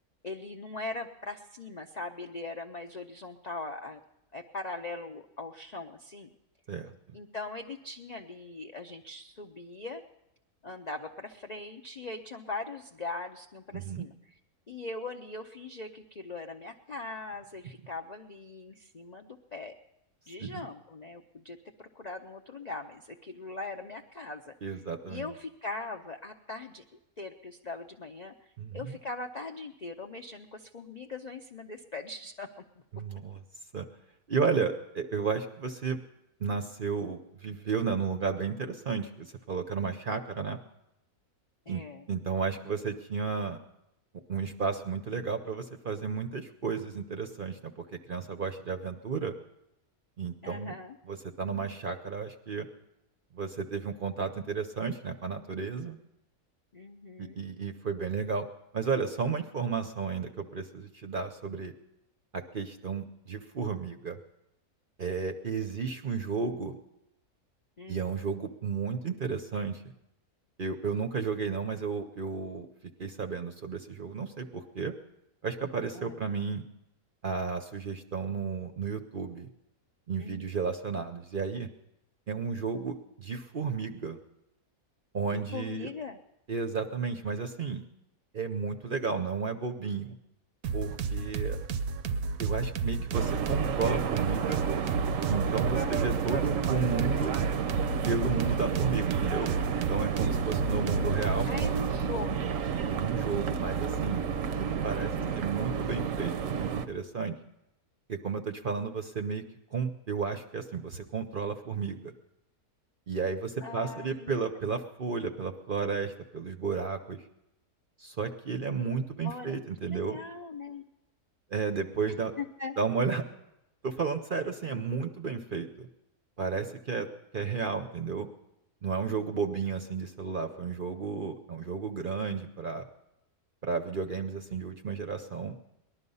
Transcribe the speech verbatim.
Ele não era pra cima, sabe, ele era mais horizontal, a a é paralelo ao chão, assim. Certo. Então ele tinha ali a gente subia, andava pra frente e aí tinha vários galhos que iam pra cima. Uhum. E eu ali, eu fingia que aquilo era minha casa e ficava ali em cima do pé de Sim. jambo, né, eu podia ter procurado um outro lugar, mas aquilo lá era minha casa. E eu Exatamente. ficava a tarde inteira, porque eu estudava de manhã, eu Uhum. ficava a tarde inteira ou mexendo com as formigas ou em cima desse pé de jambo. Nossa. E olha, e eu acho que você nasceu viveu, né, num lugar bem interessante, você falou que era uma chácara, né. En É. então acho que você tinha u um espaço muito legal pra você fazer muitas coisas interessantes, né, porque criança gosta de aventura, então Aham. você tá numa chácara, acho que você teve um contato interessante, né, com a natureza e Uhum. e e foi bem legal. Mas olha, só uma informação ainda que eu preciso te dar sobre a questão de formiga. Eh, existe um jogo, e é um Hum. jogo muito interessante, eu eu nunca joguei não, mas eu eu fiquei sabendo sobre esse jogo, não sei porquê, acho que apareceu Hã. pra mim a sugestão no no YouTube, em vídeos Hum. relacionados. E aí, é um jogo de formiga, De onde formiga? exatamente, mas assim, é muito legal, não é bobinho, porque eu acho que meio que você controla a formiga, então você vê todo o mundo pelo mundo da formiga, entendeu. Então é como se fosse no mundo real Ah, é um jogo. é um jogo, mas assim, parece ser muito bem feito, muito interessante, porque como eu tô te falando, você meio que com eu acho que é assim, você controla a formiga. E aí você passa ali pela Ah. pela folha, pela floresta, pelos buracos, só que ele é muito bem Olha, feito, que entendeu. legal, né. É, depois dá dá uma olhada tô falando sério, assim, é muito bem feito, parece que é que é real, entendeu. Não é um jogo bobinho, assim, de celular, foi um jogo é um jogo grande pra pra videogames, assim, de última geração.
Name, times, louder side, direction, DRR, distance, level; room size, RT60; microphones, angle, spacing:
voice 1, 0.2-4.0 4.3-6.3 7.1-10.0 10.6-14.1 14.7-19.7 20.3-24.8 25.1-26.8 27.2-32.6 41.7-42.1 50.4-51.0 56.7-57.4 67.8-68.1 75.9-76.2 80.2-80.5 85.3-86.2 95.7-96.0 101.4-102.5 105.2-105.6 113.6-114.3 119.2-120.8 122.0-122.8, left 3 dB, 50° left, 3 dB, 0.5 m, -40 dB
voice 2, 13.7-14.1 20.4-20.6 24.6-25.3 28.6-29.0 32.9-33.4 33.7-33.9 34.3-36.0 36.4-40.6 41.7-41.8 42.1-43.6 44.3-49.3 50.2-50.7 51.1-52.7 53.3-56.0 57.2-58.4 58.7-61.7 62.3-64.2 65.0-66.8 67.9-69.8 70.6-72.7 73.0-74.9 75.4-76.6 77.2-79.5 80.1-81.7 82.3-84.2 85.1-85.9 86.5-87.8 88.3-90.1 90.7-91.6 92.4-94.6 95.3-97.3 98.0-99.5 99.7-101.5 102.9-104.3 104.5-105.1 105.4-107.4 108.1-109.4 109.7-112.1 113.1-117.2 118.0-120.2 121.5-122.3 122.8-123.2 123.8-125.9 126.4-127.1 127.3-128.3 128.8-132.8 133.6-135.6, right 5 dB, 45° right, 6 dB, 0.7 m, -33 dB
UK Hardcore Foundation Loop, 90.6-101.9, right 4 dB, 85° right, 1.3 m, -32 dB
sound 1, 93.1-106.9, right 7 dB, 65° right, 1.0 m, -31 dB
19.0 x 12.0 x 5.5 m, 0.87 s
omnidirectional pair, 1.6 m